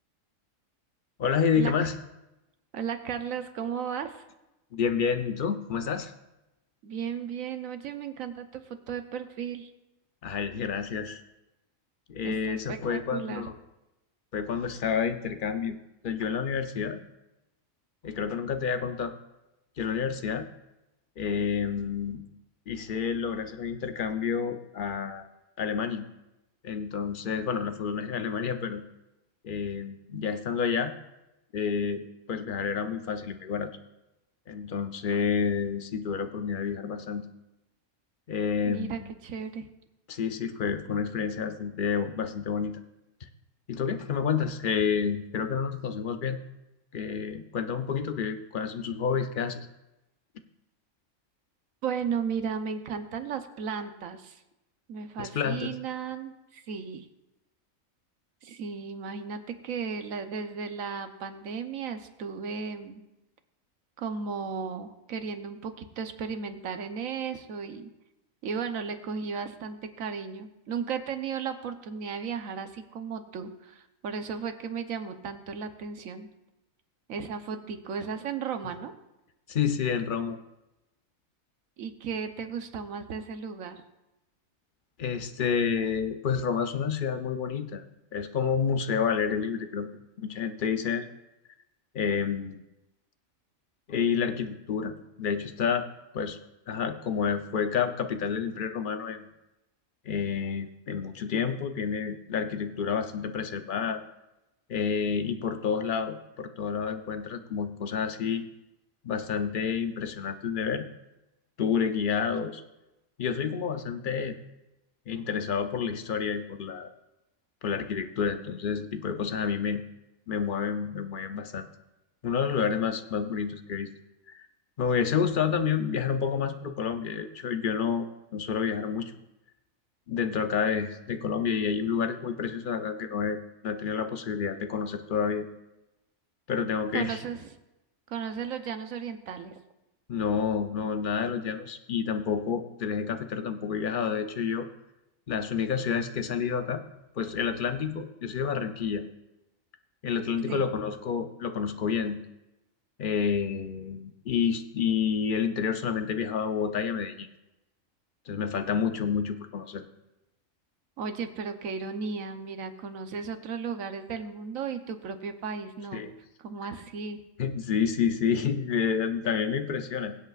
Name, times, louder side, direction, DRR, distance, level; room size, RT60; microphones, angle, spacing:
voice 1, 1.2-1.9 4.7-6.1 10.2-11.2 12.1-13.5 14.3-15.8 16.0-17.0 18.0-19.1 19.8-20.5 21.2-22.2 22.7-25.2 25.6-26.1 26.6-28.8 29.4-30.9 31.5-33.8 34.5-37.3 38.3-39.1 40.1-42.8 43.7-46.4 46.9-49.7 55.2-55.7 79.5-80.4 85.0-87.8 88.1-89.9 90.2-91.1 91.9-92.6 93.9-95.9 96.1-96.4 96.7-99.3 100.1-104.0 104.7-108.4 109.0-110.8 111.6-112.6 113.2-114.4 115.1-116.9 117.6-119.8 120.3-121.7 122.2-123.9 124.3-124.4 124.8-128.1 128.3-129.1 130.1-135.5 136.5-137.2 140.1-144.7 145.3-146.8 147.2-149.0 150.0-152.2 153.0-157.3 158.3-159.8 165.9-166.1 167.4-170.2, left 6 dB, 50° left, 8 dB, 0.7 m, -29 dB
voice 2, 2.7-4.2 6.8-9.7 12.2-13.4 38.6-39.7 51.8-54.4 54.9-57.1 58.4-63.0 64.0-67.9 68.4-76.3 77.1-78.9 81.8-83.8 136.9-137.4 138.1-139.6 150.5-150.7 161.0-166.0 166.4-167.2, right 6 dB, 80° right, 7 dB, 1.2 m, -35 dB
22.0 x 8.1 x 2.4 m, 0.94 s
omnidirectional pair, 1.4 m